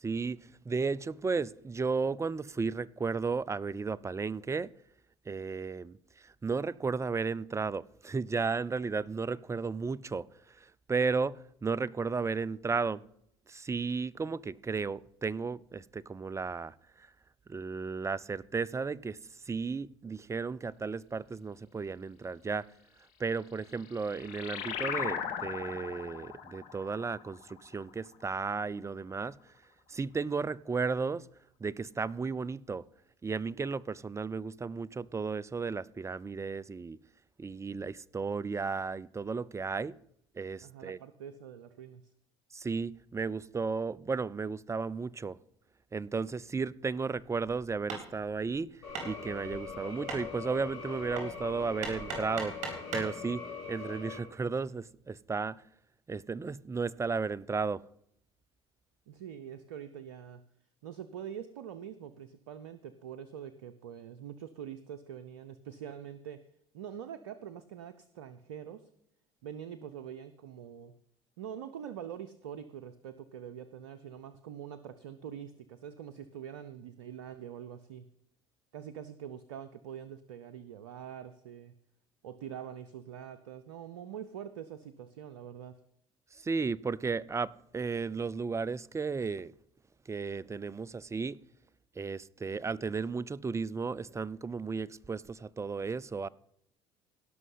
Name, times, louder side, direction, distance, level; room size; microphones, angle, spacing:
voice 1, 0.0-4.7 5.3-13.0 13.5-17.1 17.5-19.2 19.4-22.7 23.2-29.4 29.9-31.3 31.6-32.8 33.2-37.0 37.4-39.9 40.4-41.0 42.5-45.4 45.9-52.5 52.9-53.4 53.7-55.6 56.1-57.8 86.3-89.5 90.1-91.4 92.0-96.3, right 4 dB, 20° right, 0.5 m, -34 dB
sound 1, 23.5-28.5, left 8 dB, 65° left, 1.9 m, -39 dB
voice 2, 40.6-42.1 59.1-60.4 60.8-66.4 66.7-68.9 69.4-70.9 71.4-78.1 78.7-81.7 82.2-85.8, right 9 dB, 80° right, 0.6 m, -44 dB
Hammer, 47.9-53.2, right 4 dB, 55° right, 4.3 m, -42 dB
sound 2, 48.8-54.2, left 5 dB, 90° left, 5.5 m, -42 dB
17.0 x 6.2 x 5.6 m
hypercardioid pair, 65°, 15 cm